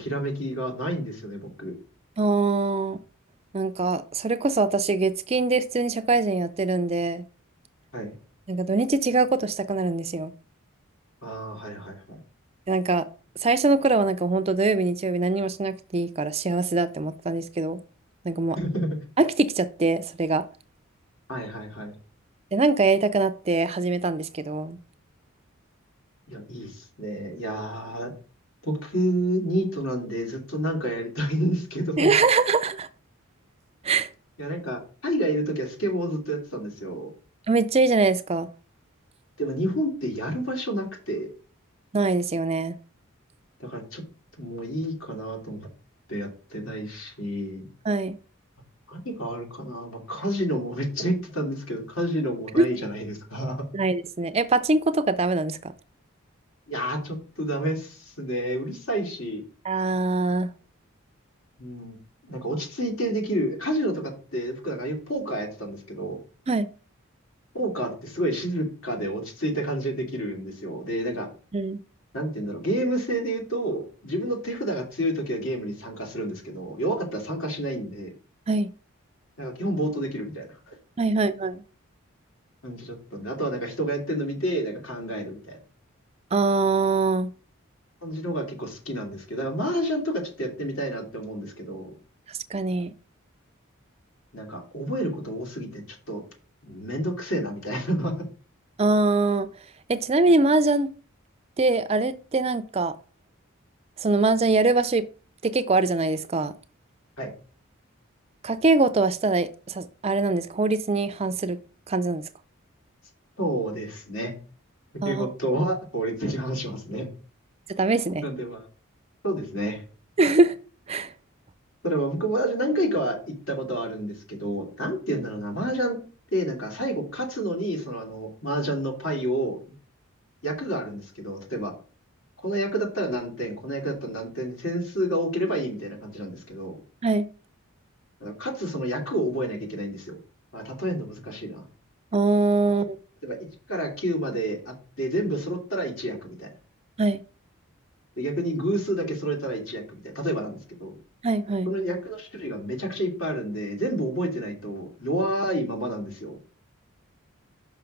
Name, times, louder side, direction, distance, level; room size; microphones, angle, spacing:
voice 1, 0.0-1.7 7.9-8.1 11.2-12.2 18.5-19.0 21.3-21.9 26.3-28.1 28.6-32.2 34.4-37.1 39.4-41.3 43.6-44.0 44.4-45.7 46.1-47.7 48.9-53.6 56.7-59.4 61.6-62.0 62.2-66.2 67.5-71.3 72.1-78.1 79.4-80.8 82.6-85.6 88.0-91.9 94.3-96.2 96.6-98.2 107.2-107.3 113.4-114.3 115.0-117.1 118.2-118.7 119.2-119.8 121.8-126.0 126.3-129.6 130.4-131.7 132.4-136.8 138.2-140.2 140.5-141.6 143.2-143.4 143.7-146.5 148.2-150.9 151.6-156.4, right 1 dB, 70° left, 2.8 m, -29 dB
voice 2, 2.2-3.0 3.5-7.2 8.5-10.3 12.7-13.1 13.4-17.8 18.2-18.6 19.2-20.4 22.5-24.8 32.0-32.9 33.8-34.1 37.5-38.5 41.9-42.8 47.9-48.2 52.6-52.7 53.7-55.7 59.6-60.5 66.5-66.7 71.5-71.8 78.5-78.7 81.0-81.6 86.3-87.3 92.5-92.9 98.8-99.5 99.9-100.9 101.6-102.9 104.0-105.1 105.4-106.5 108.4-111.6 111.9-112.2 115.0-115.3 117.8-118.3 120.2-120.6 120.9-121.1 137.0-137.3 142.1-143.0 147.0-147.2 151.2-151.7, right 3 dB, 30° right, 0.4 m, -23 dB
5.8 x 5.8 x 5.1 m
head